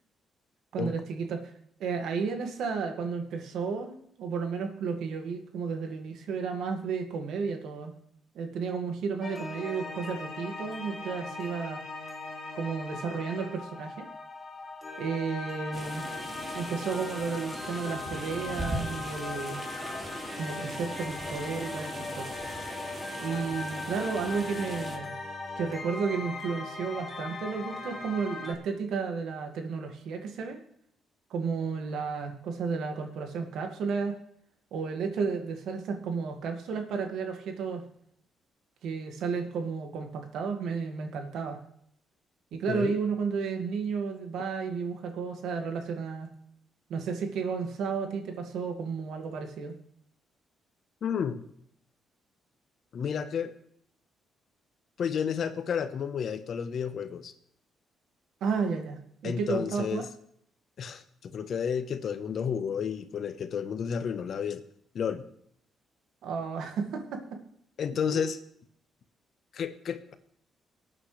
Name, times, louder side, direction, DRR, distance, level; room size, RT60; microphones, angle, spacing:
voice 1, 0.7-1.5 1.8-7.9 8.3-11.8 12.5-14.1 15.0-16.1 16.5-19.6 20.4-22.4 23.2-25.1 25.6-30.6 31.3-34.2 34.7-37.9 38.8-41.6 42.5-46.3 46.9-49.7 58.4-60.1 66.2-67.4 68.1-68.3, right 5 dB, 80° right, 5 dB, 2.0 m, -32 dB
sound 1, 9.2-28.5, left 3 dB, 30° left, 3.0 m, -39 dB
sound 2, 15.7-25.0, right 1 dB, 20° right, 2.6 m, -40 dB
voice 2, 51.0-51.4 52.9-53.5 55.0-57.3 59.2-60.0 60.8-64.6 64.9-65.2 67.8-68.4 69.5-70.1, left 7 dB, 60° left, 10 dB, 1.1 m, -31 dB
18.5 x 8.9 x 3.3 m, 0.68 s
cardioid pair, 90°, 0 cm